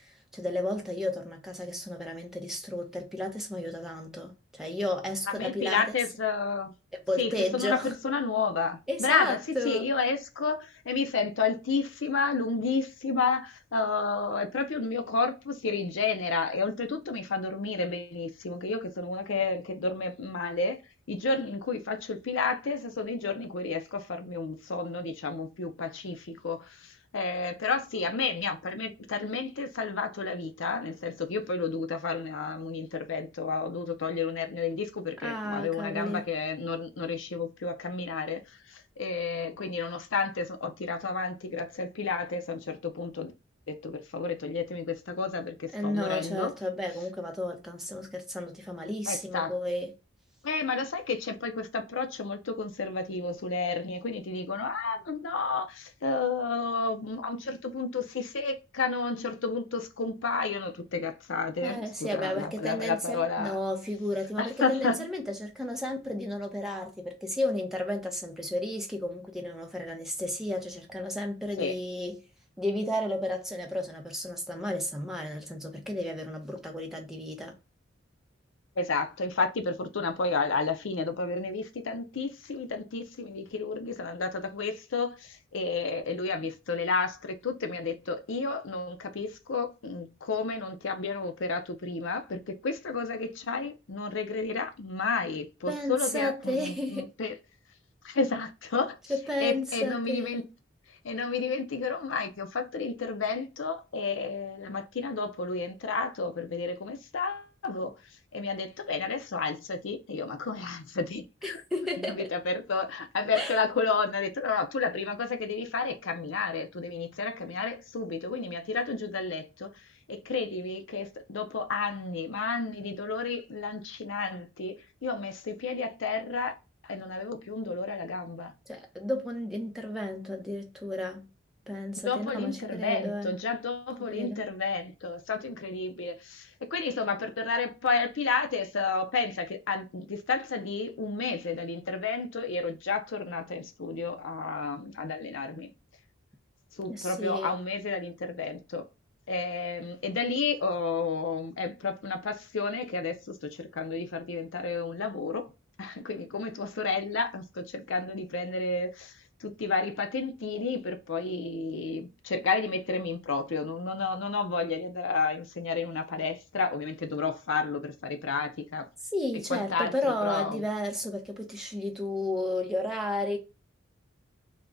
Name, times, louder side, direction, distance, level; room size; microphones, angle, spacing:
voice 1, 0.1-5.8 7.1-7.9 8.9-9.9 35.2-36.2 45.7-49.9 61.6-72.2 72.6-77.5 95.7-97.1 99.1-100.4 111.4-112.3 113.3-113.6 128.7-131.3 131.7-133.3 134.1-134.4 146.9-147.6 169.1-173.4, left 1 dB, ahead, 0.7 m, -33 dB
voice 2, 5.4-6.7 7.2-9.4 9.6-20.8 21.1-43.3 43.7-46.5 49.1-49.5 50.4-63.6 64.4-65.1 71.6-71.7 78.8-97.3 98.0-99.0 99.4-100.5 101.0-108.0 108.3-111.6 112.0-119.7 120.1-124.7 125.0-126.5 126.8-128.5 132.0-145.7 146.7-148.8 149.3-155.5 155.8-159.1 159.4-168.9 169.5-169.9 170.2-170.6, left 4 dB, 75° left, 0.6 m, -31 dB
3.5 x 2.3 x 3.8 m
head